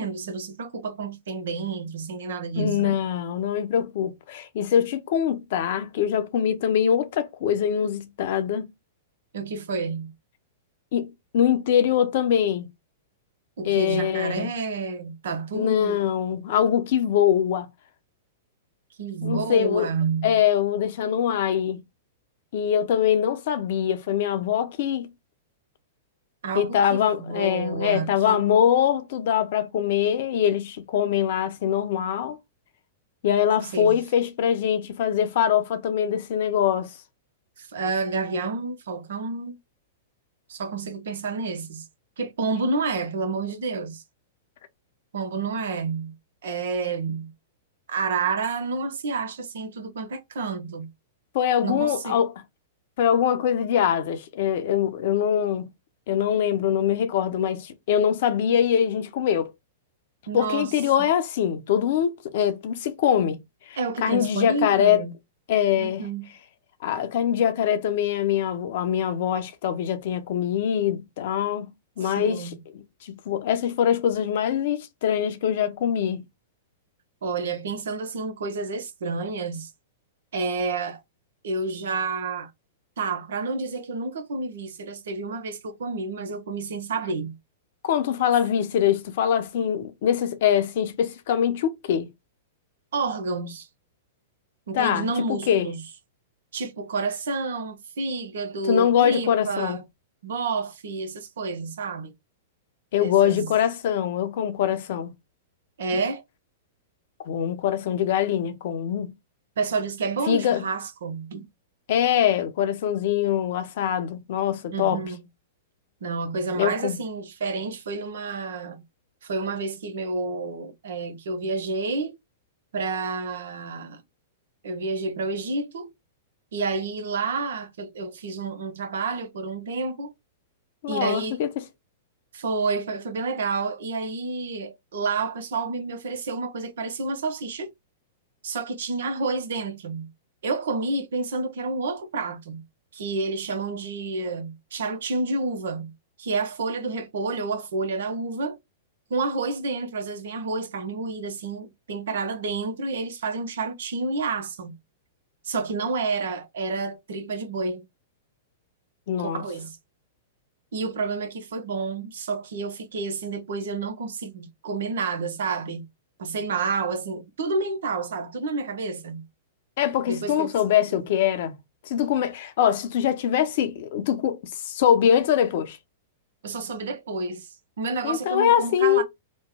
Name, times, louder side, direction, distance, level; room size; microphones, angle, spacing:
voice 1, 0.0-3.0 9.3-10.1 13.6-16.0 19.0-20.4 26.4-28.4 33.6-34.0 37.6-39.6 40.5-41.8 42.2-44.0 45.1-46.1 46.4-47.3 47.9-50.9 51.6-52.2 60.3-60.7 63.8-65.1 65.7-66.3 72.0-72.6 77.2-79.7 80.3-81.0 81.4-82.5 83.0-87.3 92.9-93.7 94.7-95.8 96.5-99.8 100.2-102.1 103.0-103.5 105.8-106.2 109.6-111.5 114.7-115.2 116.0-118.8 119.2-122.1 122.7-124.0 124.6-125.9 126.5-130.1 130.9-131.4 132.3-137.7 138.4-140.1 140.4-142.6 142.9-145.9 146.2-148.6 149.1-154.7 155.4-157.9 159.2-159.8 160.7-165.9 166.2-169.2 170.1-170.5 170.9-171.1 176.4-177.5 177.8-179.0, right 4 dB, 70° right, 0.8 m, -29 dB
voice 2, 2.6-8.7 10.9-12.7 13.6-14.5 15.5-17.7 19.2-19.9 20.2-21.8 22.5-25.1 26.5-32.4 33.2-36.9 51.3-52.3 53.0-55.7 56.1-59.5 60.3-63.4 63.7-65.0 65.5-66.1 66.8-76.3 87.8-92.1 94.7-95.7 98.7-99.8 102.9-105.1 107.2-109.1 110.3-110.6 111.9-115.0 116.6-117.0 130.8-131.5 159.1-159.4 169.8-171.5 171.9-175.8 178.0-179.0, left 9 dB, 60° left, 0.7 m, -23 dB
3.1 x 2.2 x 3.5 m
hypercardioid pair, 110°, 0 cm